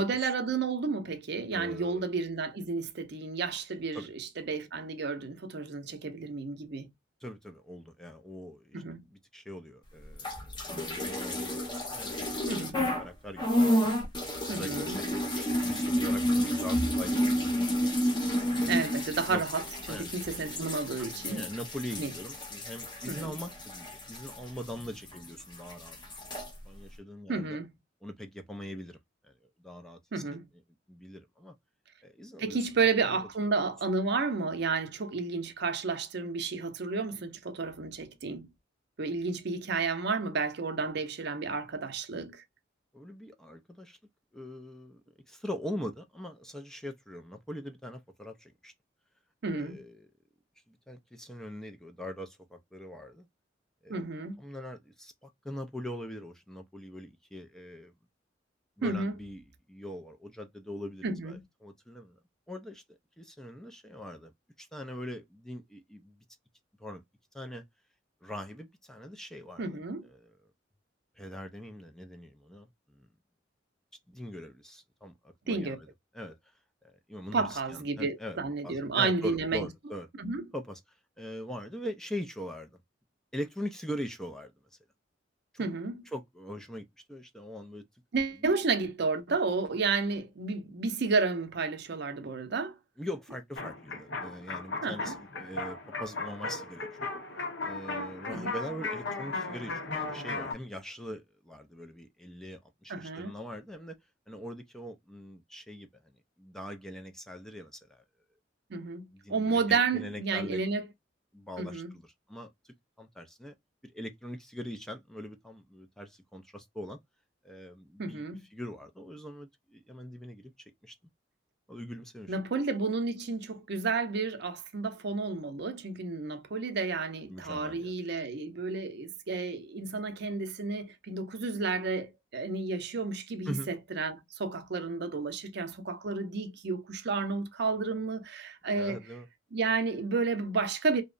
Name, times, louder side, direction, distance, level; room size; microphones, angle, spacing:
voice 1, 0.0-6.9 8.7-9.1 12.5-12.8 14.5-15.0 18.6-21.4 22.0-22.1 23.1-23.4 27.3-27.7 30.1-30.5 32.4-38.5 39.0-42.4 49.4-49.8 53.9-54.4 58.8-59.1 61.0-61.4 69.6-70.1 75.5-75.8 77.3-79.7 80.2-80.4 85.6-86.0 88.1-92.7 94.8-95.1 98.3-98.5 102.9-103.3 108.7-109.0 109.3-110.8 111.6-111.9 118.0-118.4 122.3-139.0 139.5-141.0, right 4 dB, 65° right, 0.6 m, -31 dB
voice 2, 1.5-2.0 3.9-4.1 7.2-10.3 10.9-13.8 14.5-17.9 18.4-18.7 19.3-19.4 19.9-20.2 21.0-26.0 26.7-27.6 28.0-30.2 30.9-31.6 32.0-32.6 33.1-33.2 42.9-44.0 44.3-45.0 45.3-48.7 49.5-50.1 50.7-53.3 53.8-54.0 54.4-57.9 58.8-59.4 59.7-62.2 62.5-64.3 64.6-66.2 66.8-67.0 67.3-67.6 68.2-69.7 70.0-70.3 71.2-73.1 74.1-75.9 76.1-76.4 76.8-78.4 78.6-80.1 80.5-82.8 83.3-84.8 85.5-85.7 86.1-87.9 93.0-97.1 97.6-104.0 104.3-106.0 106.4-108.0 109.1-110.6 111.3-113.6 113.8-117.0 117.4-120.5 120.8-121.0 121.7-122.3 127.3-127.9 133.5-133.7 138.7-139.3, equal, 5° left, 0.3 m, -42 dB
sound 1, 10.1-13.1 13.4-25.3 25.5-26.5, equal, 25° left, 0.8 m, -31 dB
sound 2, 93.6-100.5, left 3 dB, 70° left, 1.0 m, -36 dB
2.8 x 2.1 x 2.4 m
head